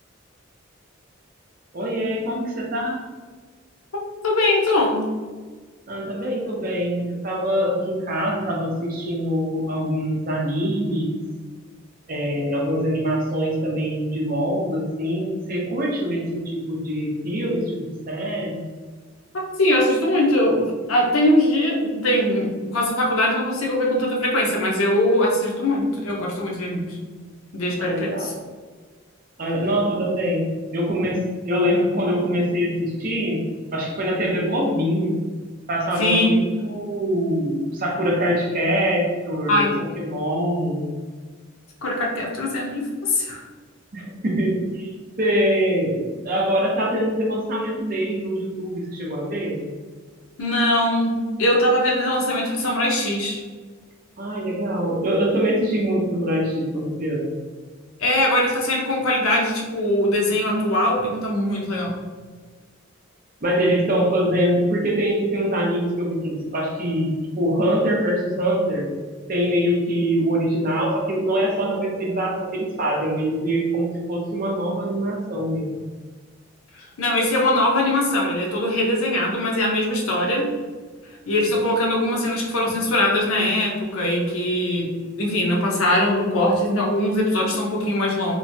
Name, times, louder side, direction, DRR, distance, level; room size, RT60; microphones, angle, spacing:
voice 1, 1.7-3.0 5.9-11.2 12.1-18.6 27.8-28.3 29.4-35.2 35.7-39.7 39.9-40.9 43.9-49.6 54.2-57.3 63.4-68.9 69.3-75.7, equal, 45° right, -2 dB, 0.6 m, -24 dB
voice 2, 4.2-5.0 19.6-27.0 27.5-28.3 36.0-36.4 39.5-39.8 41.8-43.4 50.4-53.4 58.0-62.0 76.7-80.5 81.3-84.9 85.2-88.3, left 1 dB, 90° left, -2 dB, 0.7 m, -21 dB
3.0 x 2.2 x 2.6 m, 1.4 s
head